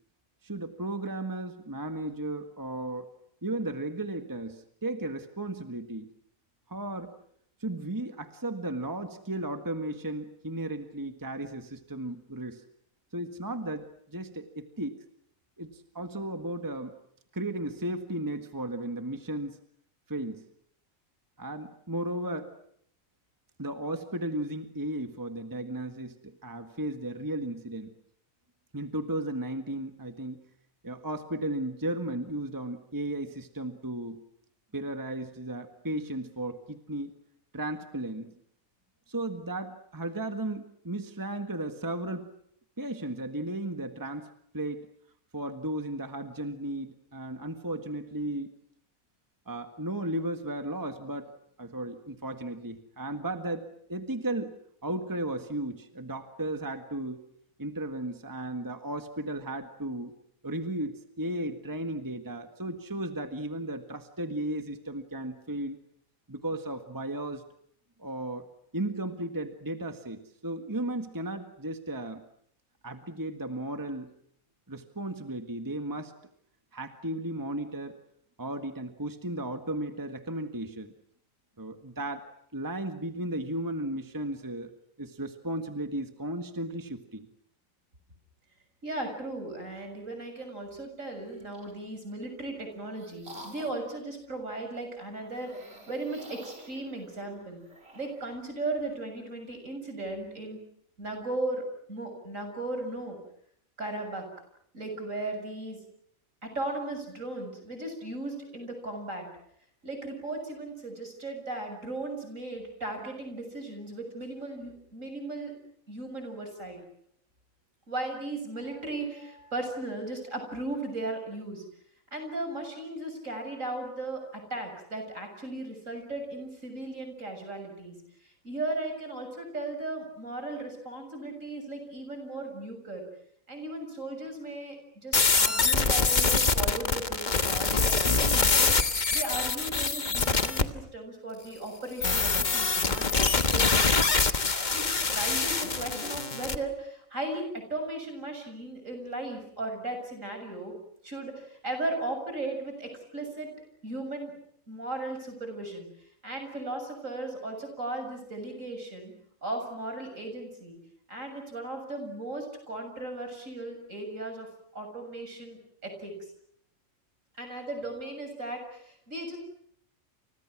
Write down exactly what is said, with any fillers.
Should the programmers, manager, or even the regulators take a responsibility? Or should we accept the large scale automation inherently carries a system risk? So it's not that just ethics, it's also about uh, creating a safety nets for the when the missions fails. And moreover, the hospital using A I for the diagnosis have faced a real incident. In two thousand nineteen, I think a hospital in Germany used an A I system to prioritize the patients for kidney transplants. So that algorithm misranked the several patients, uh, delaying the transplant for those in the urgent need, and unfortunately uh, no livers were lost, but uh, sorry, unfortunately, and but the ethical outcry was huge. The doctors had to intervene, and the hospital had to review its A I training data. So it shows that even the trusted A I system can fail because of biased or incomplete data sets. So humans cannot just uh, abdicate the moral responsibility. They must actively monitor, audit, and question the automated recommendation. So that lines between the human and missions, uh, its responsibility is constantly shifting. Yeah, true. And even I can also tell now these military technologies, they also just provide like another very much extreme example. They consider the twenty twenty incident in Nagor Nagorno Karabakh, like where these autonomous drones were just used in the combat. Like reports even suggested that drones made targeting decisions with minimal minimal human oversight while these military personnel just approved their use, and the machines just carried out the attacks that actually resulted in civilian casualties. Here I can also tell the moral responsibility is like even more nuker, and even soldiers may just argue that they just followed the system all the time, but now they argue they just designed the systems for the operational efficiency, not just for safety. This just raises the question of whether highly automation machine in life or death scenario should ever operate with explicit human moral supervision. And philosophers also call this delegation of moral agency, and it's one of the most controversial areas of automation ethics. Another domain is that they just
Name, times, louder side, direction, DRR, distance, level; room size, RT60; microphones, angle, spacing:
voice 1, 0.4-3.1 3.4-6.1 6.7-7.1 7.6-12.6 13.1-15.0 15.6-16.9 17.3-19.6 20.1-20.4 21.4-22.5 23.6-27.9 28.7-30.4 30.8-34.2 34.7-37.1 37.5-38.3 39.1-42.3 42.8-44.3 44.5-44.9 45.3-48.5 49.5-51.3 51.6-54.5 54.8-57.2 57.6-60.1 60.4-65.8 66.3-67.4 68.0-68.5 68.7-72.2 72.8-74.1 74.7-76.1 76.7-78.0 78.4-80.9 81.6-84.7 85.0-87.3, right 1 dB, 15° right, 7 dB, 1.7 m, -35 dB
voice 2, 88.8-97.6 97.9-100.6 101.0-103.2 103.8-104.3 104.7-105.8 106.4-109.3 109.8-115.5 115.9-116.8 117.9-121.6 122.1-128.0 128.2-133.0 133.5-144.2 144.7-150.7 151.0-153.5 153.8-154.3 154.7-155.9 156.2-159.1 159.4-160.8 161.1-164.5 164.7-166.1 167.4-169.4, right 2 dB, 65° right, 6 dB, 7.4 m, -36 dB
sound 1, 91.2-91.8 92.5-93.9 95.3-98.3, right 1 dB, 45° right, 4.6 m, -50 dB
sound 2, 135.1-140.6 142.0-146.6, left 4 dB, 35° left, 1.4 m, -25 dB
30.0 x 29.0 x 6.2 m, 0.67 s
omnidirectional pair, 1.5 m